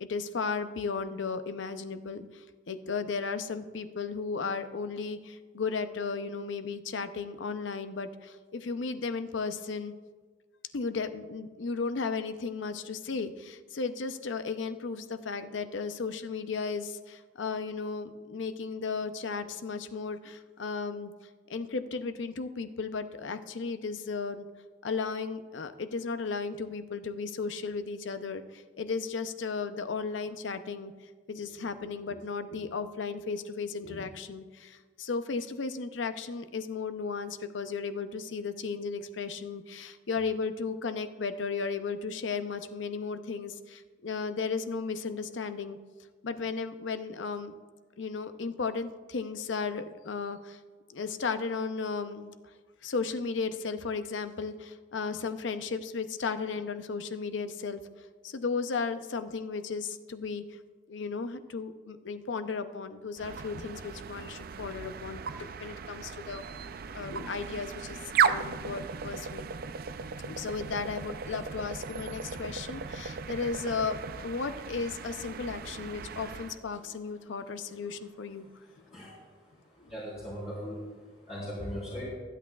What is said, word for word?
It is far beyond uh, imaginable. Like uh, there are some people who are only good at uh, you know maybe chatting online, but if you meet them in person, you de- you don't have anything much to say. So it just uh, again proves the fact that uh, social media is uh, you know making the chats much more um, encrypted between two people, but actually it is uh, allowing uh, it is not allowing two people to be social with each other. It is just uh, the online chatting which is happening, but not the offline face to face interaction. So face to face interaction is more nuanced because you're able to see the change in expression, you're able to connect better, you're able to share much many more things. Uh, there is no misunderstanding. But when when um, you know important things are uh, started on um, social media itself, for example, uh, some friendships which start and end on social media itself, so those are something which is to be you know to mm, ponder upon. Those are few things which one should ponder upon when it comes to the um, ideas which is uh, for pursuing. So with that, I would love to ask you my next question. That is, uh, what is a simple action which often sparks a new thought or solution for you? Yeah, that's a wonderful answer from your side.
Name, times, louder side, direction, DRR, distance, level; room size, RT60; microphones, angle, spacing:
voice 1, 0.0-9.9 10.7-21.1 21.5-24.5 24.8-30.9 31.3-45.8 46.2-47.5 48.0-50.6 50.9-52.3 52.8-57.8 58.2-60.6 60.9-66.4 66.9-69.5 70.2-78.5, left 4 dB, 75° left, 10 dB, 0.6 m, -35 dB
sound 1, 63.2-76.6, right 6 dB, 55° right, 0.5 m, -35 dB
voice 2, 78.9-79.2 79.6-80.8 81.2-82.0, equal, 35° left, -10 dB, 4.1 m, -39 dB
24.5 x 8.4 x 2.4 m, 1.5 s
head